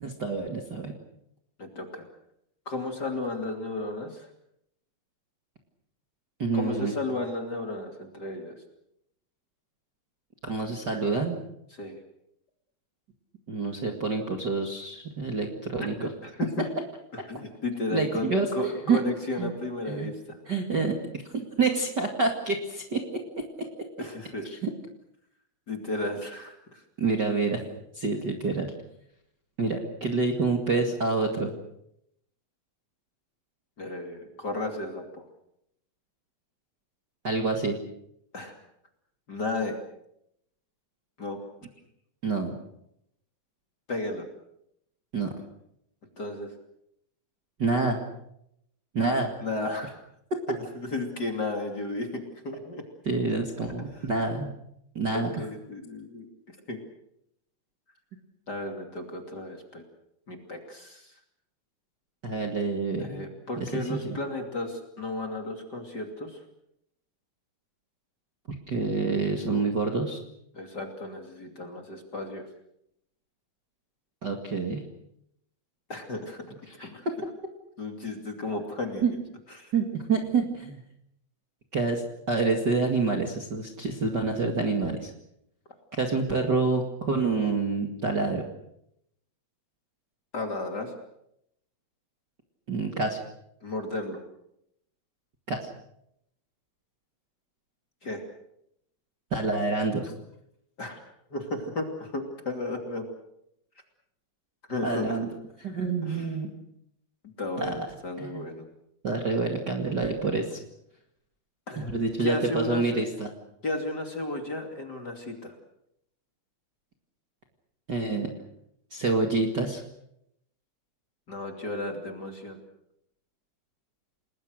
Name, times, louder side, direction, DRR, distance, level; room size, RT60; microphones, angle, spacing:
voice 1, 0.0-0.9 6.4-6.9 10.4-11.4 13.5-16.1 17.9-18.5 18.9-19.0 19.4-19.5 19.9-20.1 20.5-20.9 21.6-23.0 23.6-23.7 24.4-24.7 27.0-27.6 27.9-28.7 29.6-31.6 37.2-37.8 42.2-42.6 45.1-45.3 47.6-48.0 48.9-49.3 53.1-54.5 55.0-55.3 62.2-63.2 63.6-64.2 68.7-70.2 74.2-74.8 76.8-76.9 79.0-79.1 79.7-80.8 81.7-85.1 86.0-88.4 92.7-93.2 95.5-95.6 99.3-100.1 104.8-105.3 105.6-106.5 107.6-107.8 108.2-108.4 109.0-110.6 111.8-113.3 117.9-118.3 118.9-119.8, right 3 dB, 35° right, 2 dB, 2.2 m, -27 dB
voice 2, 1.6-2.0 2.7-4.3 6.5-8.6 11.8-12.0 15.8-16.5 17.3-20.4 24.0-24.5 25.7-26.8 33.8-35.2 38.3-38.6 39.3-39.8 41.2-41.4 43.9-44.2 46.2-46.5 49.4-49.9 50.7-52.8 55.1-56.2 56.7-56.8 58.5-59.8 60.3-61.1 63.0-66.4 70.5-72.4 75.9-76.4 76.8-77.1 77.8-79.2 79.6-79.7 90.3-90.9 93.6-94.2 98.0-98.2 100.8-101.0 101.3-103.1 104.7-105.1 106.1-106.3 107.4-108.7 111.7-111.9 112.2-112.8 113.6-115.5 121.3-122.6, left 2 dB, 30° left, 4 dB, 2.9 m, -33 dB
29.5 x 20.5 x 6.5 m, 0.77 s
omnidirectional pair, 4.1 m